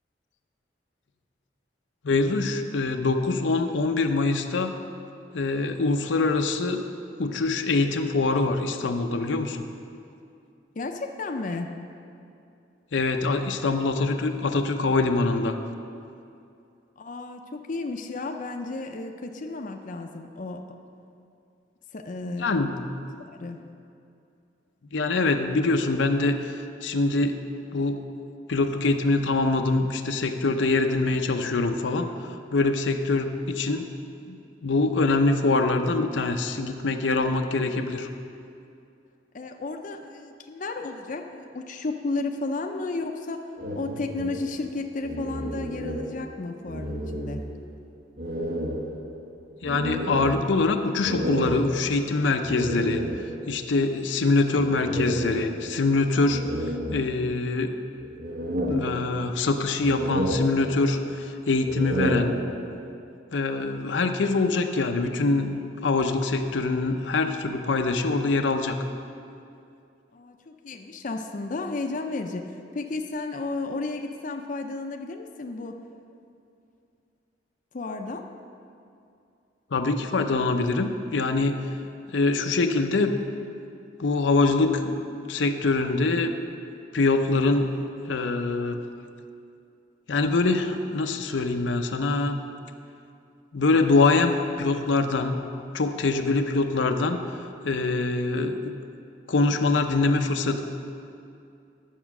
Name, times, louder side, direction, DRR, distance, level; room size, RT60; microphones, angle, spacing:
voice 1, 2.0-4.7 5.3-6.8 7.2-9.7 12.9-15.6 22.3-22.7 24.9-27.4 27.7-28.0 28.5-32.1 32.5-33.9 34.3-38.1 49.6-53.0 53.5-56.4 56.9-57.7 58.7-62.4 63.3-68.8 79.7-81.6 82.1-83.2 84.0-85.0 85.3-86.3 86.9-87.7 88.1-88.8 90.1-92.4 93.5-95.4 95.7-97.2 97.6-98.8 99.3-100.6, left 3 dB, 85° left, 5 dB, 0.6 m, -24 dB
voice 2, 10.7-11.7 17.0-20.8 21.9-22.8 23.3-23.6 39.3-43.5 43.7-47.5 70.1-75.8 77.7-78.3, left 3 dB, 45° left, 4 dB, 0.5 m, -33 dB
sound 1, 43.6-46.4 46.6-47.8 48.2-53.6 54.6-55.9 56.3-57.6 58.0-59.5 59.8-61.1 61.6-62.9, equal, 60° right, 0.9 m, -32 dB
10.5 x 7.2 x 6.0 m, 2.5 s
head